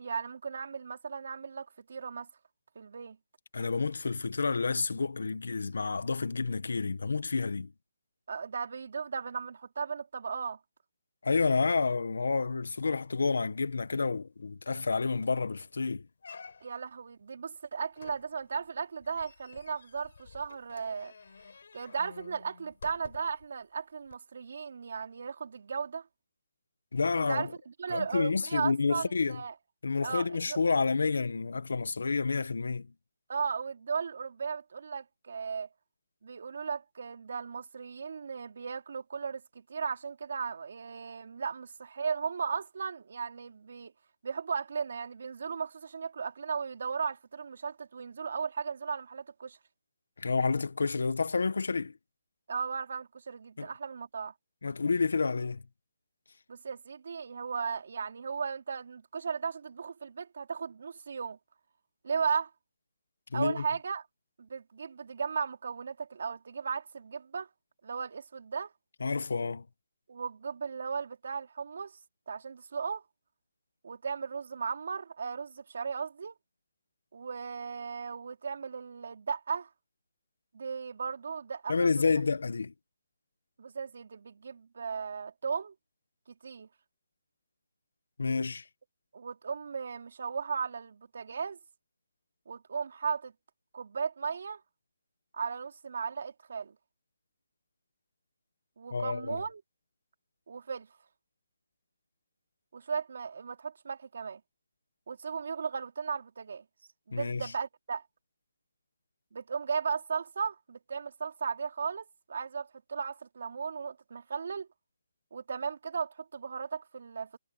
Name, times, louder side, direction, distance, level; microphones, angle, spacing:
voice 1, 0.0-2.3 2.8-3.2 8.3-10.6 16.6-21.1 21.7-26.1 27.2-29.5 30.0-30.6 33.3-35.7 36.2-43.9 44.2-49.6 52.5-54.3 56.5-61.4 62.0-62.5 63.3-64.0 64.4-67.5 67.8-68.7 70.1-71.9 72.3-73.0 73.8-76.4 77.1-79.7 80.5-81.9 83.6-85.7 86.3-86.7 89.1-91.6 92.5-93.3 93.7-94.6 95.3-96.8 98.8-99.6 100.5-100.9 102.7-104.4 105.1-106.6 107.1-108.0 109.3-114.7 115.3-117.4, right 6 dB, 55° right, 3.4 m, -36 dB
voice 2, 3.5-7.7 11.2-16.0 26.9-27.5 27.9-29.4 29.8-32.9 50.2-51.9 53.6-53.7 54.6-55.6 63.3-63.7 69.0-69.7 81.7-82.7 88.2-88.6 98.9-99.4 107.1-107.5, left 4 dB, 80° left, 1.6 m, -29 dB
sound 1, 14.5-14.6 14.9-15.2 15.6-15.7 16.2-16.9 18.0-23.4 24.1-24.2, left 5 dB, 60° left, 4.5 m, -52 dB
hypercardioid pair, 175°, 0 cm